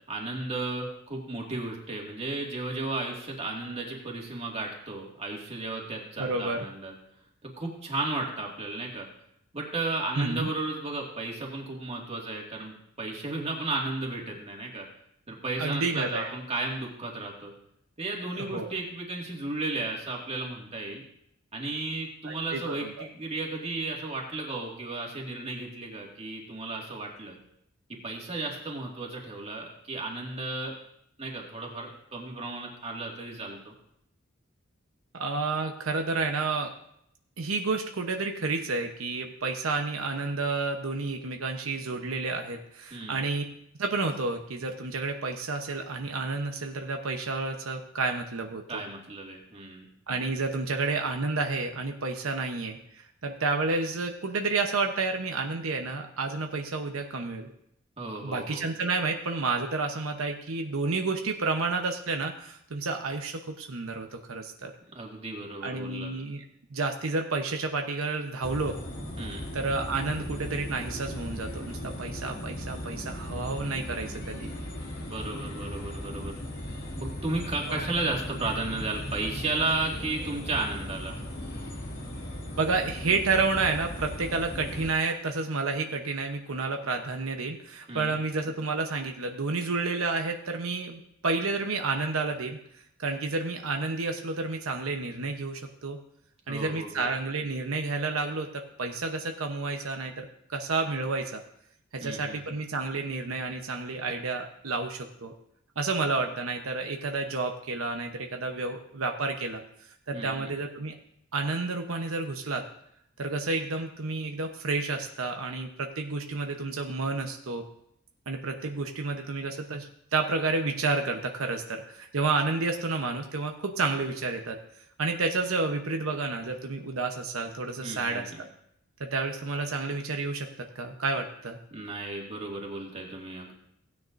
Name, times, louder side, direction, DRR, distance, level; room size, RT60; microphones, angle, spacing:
voice 1, 0.1-6.9 7.4-9.1 9.5-14.8 15.3-17.5 18.0-21.0 21.5-27.4 28.0-30.8 31.2-33.7 42.9-43.2 48.7-49.9 58.0-58.6 64.9-66.1 69.2-69.4 75.0-76.4 77.0-81.1 87.9-88.2 96.5-97.1 102.0-102.5 110.1-110.5 127.8-128.4 131.7-133.5, right 2 dB, 30° right, -1 dB, 2.1 m, -34 dB
voice 2, 6.2-6.7 10.2-10.5 15.6-16.3 18.4-18.7 22.2-23.1 35.1-36.7 37.4-43.4 43.8-48.8 50.1-57.5 58.2-64.7 65.6-66.4 66.7-68.8 69.5-74.5 77.7-77.8 82.6-92.6 93.0-96.0 96.5-101.4 101.9-105.3 105.8-109.6 110.1-110.9 111.3-112.6 113.2-117.7 118.3-124.6 125.0-128.5 129.0-131.6, right 3 dB, 90° right, 4 dB, 0.9 m, -30 dB
sound 1, 68.4-84.9, left 1 dB, 50° left, 2.2 m, -37 dB
16.5 x 9.4 x 2.6 m, 0.74 s
head